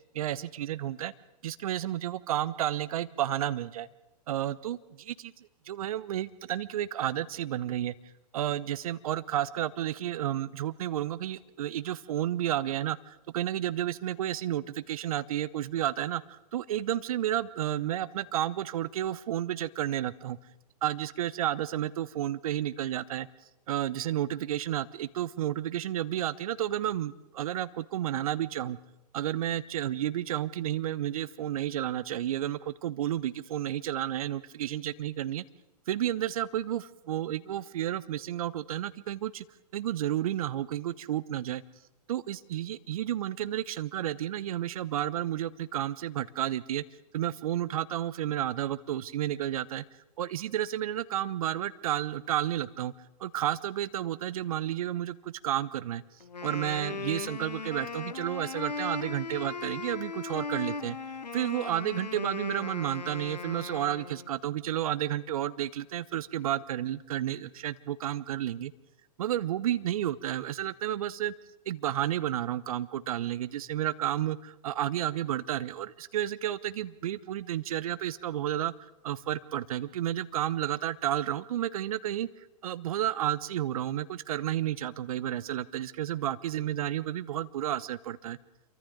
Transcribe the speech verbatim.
या ऐसी चीज़ें ढूँढता है, जिसकी वज़ह से मुझे वो काम टालने का एक बहाना मिल जाए। अ, तो ये चीज़ जो है मेरी पता नहीं क्यों एक आदत सी बन गई है। अ, जैसे और ख़ासकर अब तो देखिए अम, झूठ नहीं बोलूँगा कि ये एक जो फ़ोन भी आ गया है ना, तो कहीं न कहीं जब-जब इसमें कोई ऐसी नोटिफ़िकेशन आती है, कुछ भी आता है ना, तो एकदम से मेरा अ, मैं अपना काम को छोड़ के वो फ़ोन पे चेक करने लगता हूँ। अ, जिसकी वज़ह से आधा समय तो फ़ोन पे ही निकल जाता है। अ, जैसे नोटिफ़िकेशन आती एक तो नोटिफ़िकेशन जब भी आती है ना, तो अगर मैं अगर मैं खुद को मनाना भी चाहूँ, अगर मैं च ये भी चाहूँ कि नहीं मैं मुझे फ़ोन नहीं चलाना चाहिए, अगर मैं खुद को बोलूँ भी कि फ़ोन नहीं चलाना है, नोटिफ़िकेशन चेक नहीं करनी है, फिर भी अंदर से आपको एक वो वो एक वो फ़ियर ऑफ मिसिंग आउट होता है ना कि कहीं कुछ कहीं कुछ ज़रूरी ना हो, कहीं कुछ छूट ना जाए। तो इस ये ये जो मन के अंदर एक शंका रहती है ना, ये हमेशा बार-बार मुझे अपने काम से भटका देती है। फिर मैं फ़ोन उठाता हूँ, फिर मेरा आधा वक़्त तो उसी में निकल जाता है और इसी तरह से मेरे ना काम बार-बार टाल टालने लगता हूँ और ख़ास तौर पे तब होता है जब मान लीजिएगा मुझे कुछ काम करना है और मैं ये संकल्प करके बैठता हूँ कि चलो ऐसा करते हैं आधे घंटे बाद करेंगे, अभी कुछ और कर लेते हैं। फिर वो आधे घंटे बाद भी मेरा मन मानता नहीं है, फिर मैं उसे और आगे खिसकाता हूँ कि चलो आधे घंटे और देख लेते हैं, फिर उसके बाद करन करने शायद वो काम कर लेंगे। मगर वो भी नहीं होता है, ऐसा लगता है मैं बस एक बहाने बना रहा हूँ काम को टालने के, जिससे मेरा काम अ, आगे-आगे बढ़ता रहे और इसकी वजह से क्या होता है कि मेरी पूरी दिनचर्या पे इसका बहुत ज़्यादा अ, फ़र्क पड़ता है क्योंकि मैं जब काम लगातार टाल रहा हूँ, तो मैं कहीं न कहीं अ, बहुत ज़्यादा आलसी हो रहा हूँ, मैं कुछ करना ही नहीं चाहता हूँ, कई बार ऐसा लगता है, जिसकी वजह से बाकी ज़िम्मेदारियों पे भी बहुत बुरा असर पड़ता है।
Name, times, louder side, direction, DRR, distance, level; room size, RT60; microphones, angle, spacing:
voice 1, 0.1-1.1 1.4-3.9 4.3-7.9 8.3-20.4 20.8-23.3 23.7-28.8 29.1-35.4 35.9-39.4 39.7-41.6 42.1-46.8 47.1-49.8 50.2-52.9 53.2-56.0 56.4-61.0 61.3-68.7 69.2-71.3 71.7-78.7 79.0-82.3 82.6-88.4, right 12 dB, 60° right, 16 dB, 1.0 m, -31 dB
Wind instrument woodwind instrument, 56.2-64.4, left 4 dB, 85° left, 1.0 m, -38 dB
27.5 x 24.0 x 3.9 m, 0.94 s
figure-of-eight pair, 110°, 21 cm